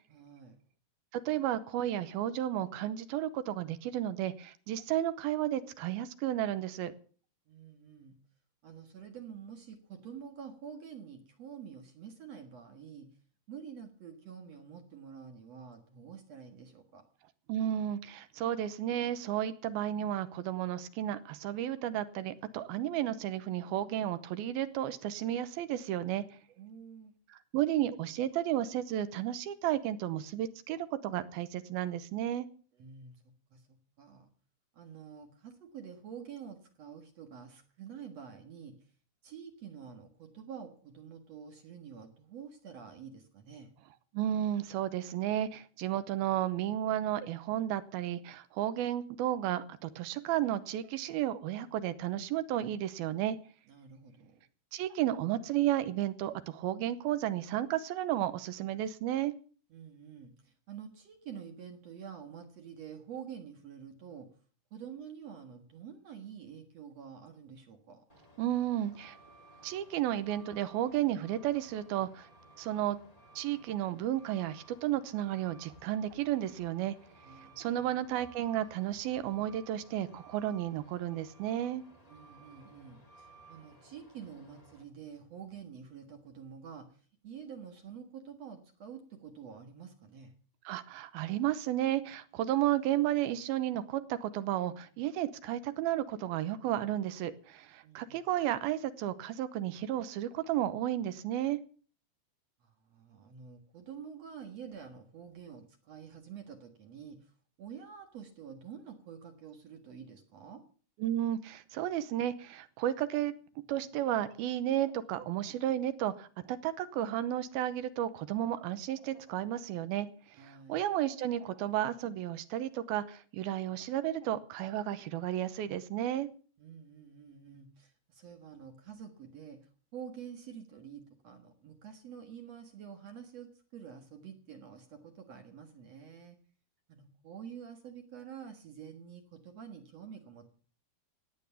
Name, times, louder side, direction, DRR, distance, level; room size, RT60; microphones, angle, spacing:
voice 1, 0.1-0.6 7.5-8.2 8.6-13.1 13.5-17.0 26.5-27.1 32.8-34.3 34.7-38.8 39.2-43.7 53.7-54.4 59.7-64.3 64.7-68.0 77.2-77.9 82.1-90.3 97.8-98.2 102.6-107.3 107.6-110.6 120.4-120.8 126.6-129.6 129.9-136.4 136.9-140.5, right 7 dB, 55° right, 5 dB, 2.1 m, -48 dB
voice 2, 1.1-6.9 17.5-26.2 27.5-32.5 44.1-53.4 54.7-59.3 68.4-69.2 69.6-72.3 72.6-73.0 73.4-77.0 77.6-81.8 90.7-101.6 111.0-113.3 113.7-120.1 120.4-126.3, right 12 dB, 75° right, 13 dB, 2.6 m, -33 dB
Truck, 68.1-84.8, right 2 dB, 15° left, 1.4 m, -58 dB
18.0 x 8.3 x 7.0 m, 0.43 s
omnidirectional pair, 4.6 m